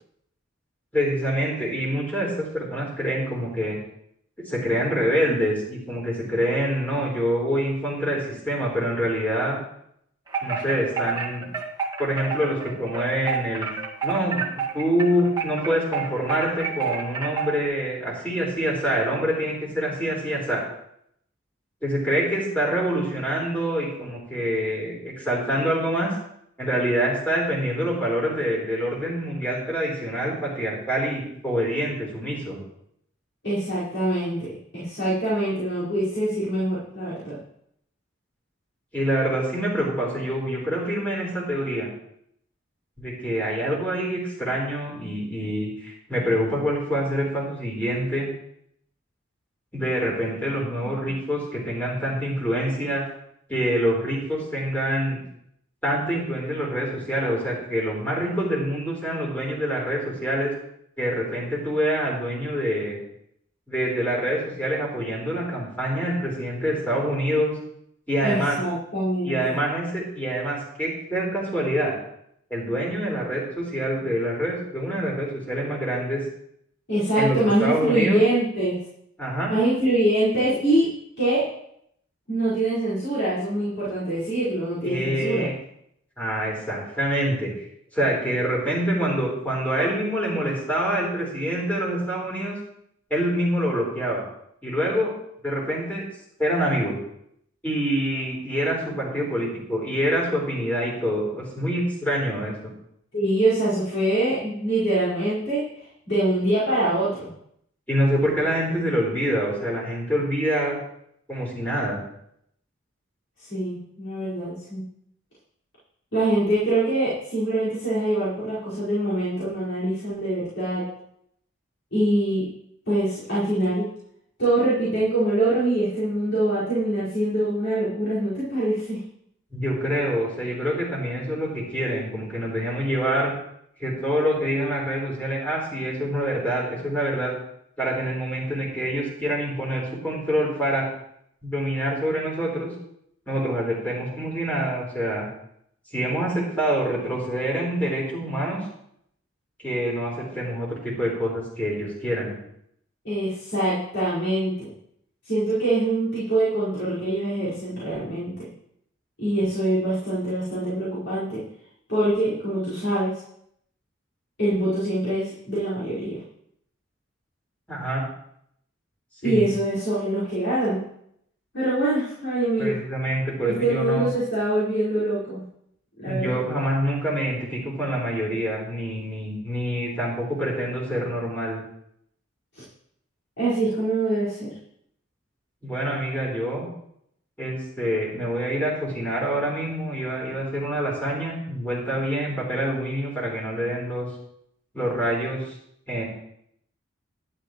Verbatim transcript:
Precisamente, y muchas de estas personas creen como que se creen rebeldes y como que se creen, no, yo voy en contra del sistema, pero en realidad, no sé, están, por ejemplo, los que promueven el, no, tú no puedes conformarte con un hombre así, así, así, el hombre tiene que ser así, así, así, que se cree que está revolucionando y como que exaltando algo más, en realidad está defendiendo los valores de- del orden mundial tradicional, patriarcal y obediente, sumiso. Exactamente, exactamente, no lo pudiste decir mejor, la verdad. Y la verdad sí me preocupa, o sea, yo, yo creo firme en esta teoría de que hay algo ahí extraño y, y me preocupa cuál puede ser el paso siguiente de repente los nuevos ricos que tengan tanta influencia, que los ricos tengan tanta influencia en las redes sociales, o sea, que los más ricos del mundo sean los dueños de las redes sociales, que de repente tú veas al dueño de, de, de las redes sociales apoyando la campaña del presidente de Estados Unidos y además, y Exactamente. además ese, y además, qué, qué casualidad, el dueño de la red social, de las redes, de una de las redes sociales más grandes en los Exacto, más Estados Unidos, influyentes, más ajá, influyentes y que no tienen censura, eso es muy importante decirlo, no tiene censura. eh, ah, exactamente. O sea, que de repente cuando, cuando a él mismo le molestaba el presidente de los Estados Unidos, él mismo lo bloqueaba. Y luego, de repente, eran amigos. Y, y era su partido político, y era su afinidad y todo. Es muy extraño eso. Sí, o sea, eso fue literalmente de un día para otro. Y no sé por qué a la gente se le olvida. O sea, la gente olvida como si nada. Sí, la verdad, sí. La gente creo que simplemente se deja llevar por las cosas del momento, no analizan de verdad y pues al final todos repiten como loros y este mundo va a terminar siendo una locura, ¿no te parece? Yo creo, o sea, yo creo que también eso es lo que quieren, como que nos dejemos llevar, que todo lo que digan las redes sociales, ah, sí, eso es la verdad, eso es la verdad, para que en el momento en el que ellos quieran imponer su control para dominar sobre nosotros, nosotros aceptemos como si nada, o sea, si hemos aceptado retroceder en derechos humanos, que no aceptemos otro tipo de cosas que ellos quieran. Exactamente. Siento que es un tipo de control que ellos ejercen realmente y eso es bastante, bastante preocupante porque, como tú sabes, el voto siempre es de la mayoría Ajá, y sí, eso es- son los que ganan. Pero bueno, ay amigo, precisamente por eso este yo mundo no. se está volviendo loco, la Yo verdad. jamás nunca me identifico con la mayoría, ni, ni, ni tampoco pretendo ser normal. Así es como debe ser. Bueno, amiga, yo este, me voy a ir a cocinar ahora mismo. Iba, iba a hacer una lasaña envuelta bien en papel aluminio para que no le den los, los rayos. eh,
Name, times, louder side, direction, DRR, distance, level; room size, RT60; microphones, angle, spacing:
voice 1, 0.9-3.8 4.4-9.6 10.4-11.5 12.0-13.7 14.0-14.4 14.7-20.6 21.8-26.1 26.6-32.6 38.9-41.9 43.0-48.3 49.7-53.0 53.5-55.2 55.8-60.5 61.0-63.0 63.7-67.5 68.1-68.6 69.2-71.9 72.5-76.2 77.2-78.2 79.2-79.5 84.8-85.5 86.2-87.5 87.9-92.6 93.1-94.2 94.6-95.1 95.4-96.0 96.4-96.9 97.6-102.5 107.9-110.8 111.3-112.0 129.5-133.3 133.8-137.3 137.8-140.8 141.4-142.7 143.3-145.3 145.9-148.6 149.6-152.4 167.7-168.0 169.2-169.5 172.6-174.1 176.0-181.6 185.6-186.7 187.4-194.1 194.7-195.5 195.9-196.0, equal, 10° left, -4 dB, 3.9 m, -26 dB
Wind chime, 10.3-17.6, right 6 dB, 20° right, 1.8 m, -29 dB
voice 2, 33.4-37.4 68.2-69.5 76.9-78.8 79.5-80.9 81.2-81.4 82.3-85.5 103.1-105.6 106.1-107.3 113.5-114.8 116.1-120.8 121.9-122.4 122.9-123.8 124.4-129.0 153.0-154.7 155.2-158.5 159.2-161.4 161.9-163.2 164.4-166.2 169.2-170.8 171.5-172.7 173.4-175.4 176.0-176.4 183.4-184.5, right 1 dB, 60° left, -12 dB, 5.2 m, -24 dB
12.0 x 11.5 x 3.2 m, 0.72 s
head